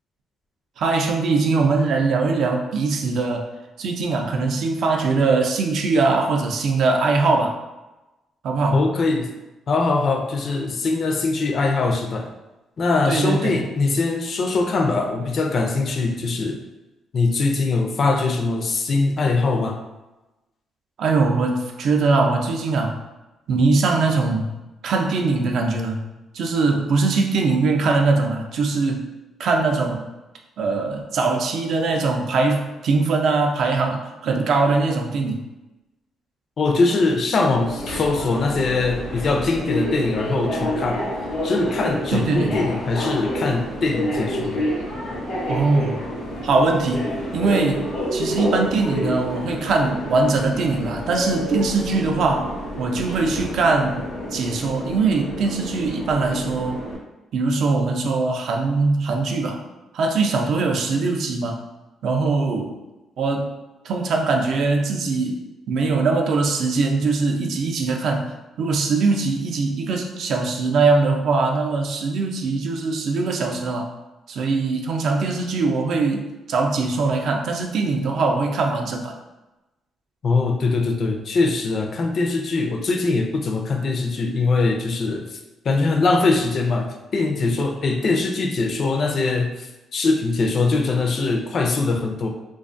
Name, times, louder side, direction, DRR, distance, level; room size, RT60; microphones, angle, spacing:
voice 1, 0.8-3.5 3.8-7.5 8.4-8.9 13.1-13.6 21.0-23.0 23.5-24.5 24.8-26.0 26.3-29.1 29.4-30.0 30.6-35.4 42.1-42.6 45.5-46.0 46.4-47.9 48.1-52.5 52.8-54.0 54.3-56.8 57.3-59.6 59.9-61.6 62.0-62.7 63.2-63.5 63.8-65.4 65.7-68.3 68.6-73.9 74.3-79.1, right 3 dB, 70° right, 2 dB, 0.4 m, -21 dB
voice 2, 8.7-9.3 9.7-12.3 12.8-16.6 17.1-19.8 36.6-41.1 41.4-44.7 80.2-85.4 85.6-92.3, left 3 dB, 50° left, 3 dB, 0.4 m, -22 dB
Subway metro underground, 37.6-57.0, equal, 75° left, 0.7 m, -28 dB
2.5 x 2.2 x 2.4 m, 1.0 s
cardioid pair, 90°, 0 cm